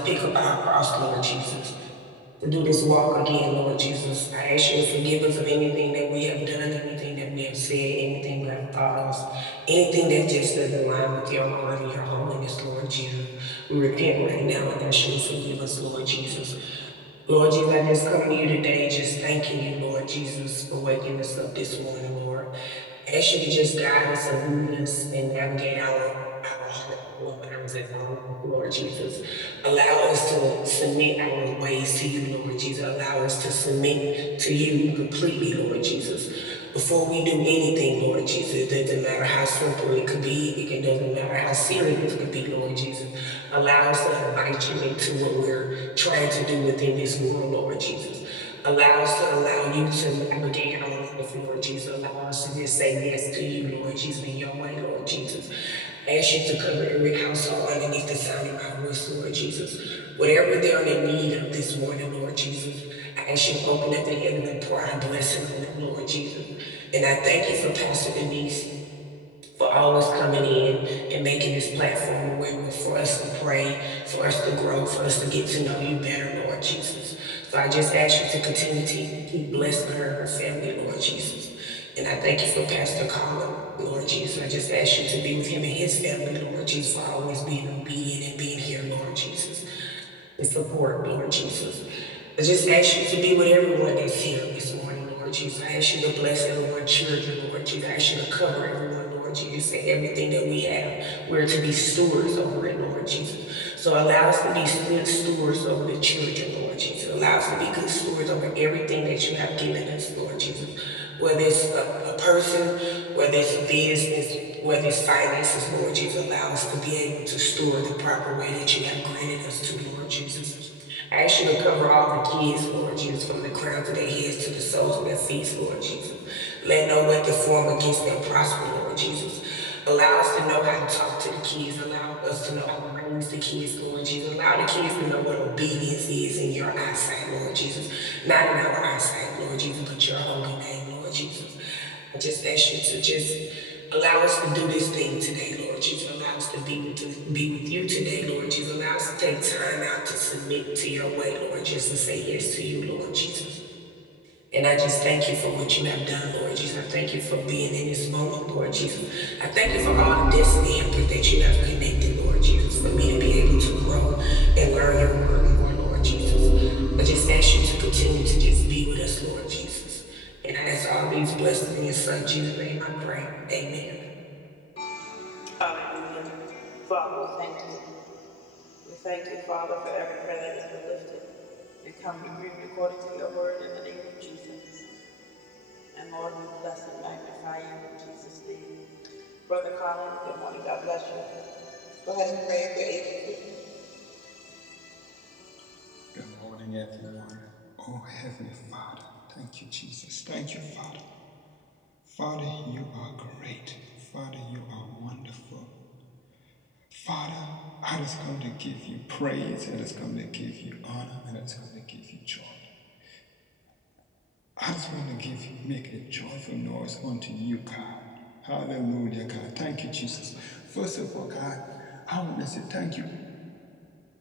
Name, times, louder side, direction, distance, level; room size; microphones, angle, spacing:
voice 1, 0.0-1.9 2.4-16.9 17.3-26.2 26.4-68.7 69.6-90.0 90.4-120.5 120.8-153.6 154.5-174.0, right 2 dB, 75° right, 4.5 m, -25 dB
sound 1, 159.6-168.8, equal, 5° right, 2.9 m, -20 dB
voice 2, 174.8-196.3 197.2-197.3, left 1 dB, 35° left, 4.8 m, -35 dB
voice 3, 196.1-197.4 197.8-199.1 199.4-201.0 202.1-203.8 204.1-205.7 206.9-207.5 207.8-212.5 213.0-213.2 214.6-218.0 218.4-223.0, left 1 dB, 90° left, 2.6 m, -35 dB
29.5 x 28.5 x 5.7 m
head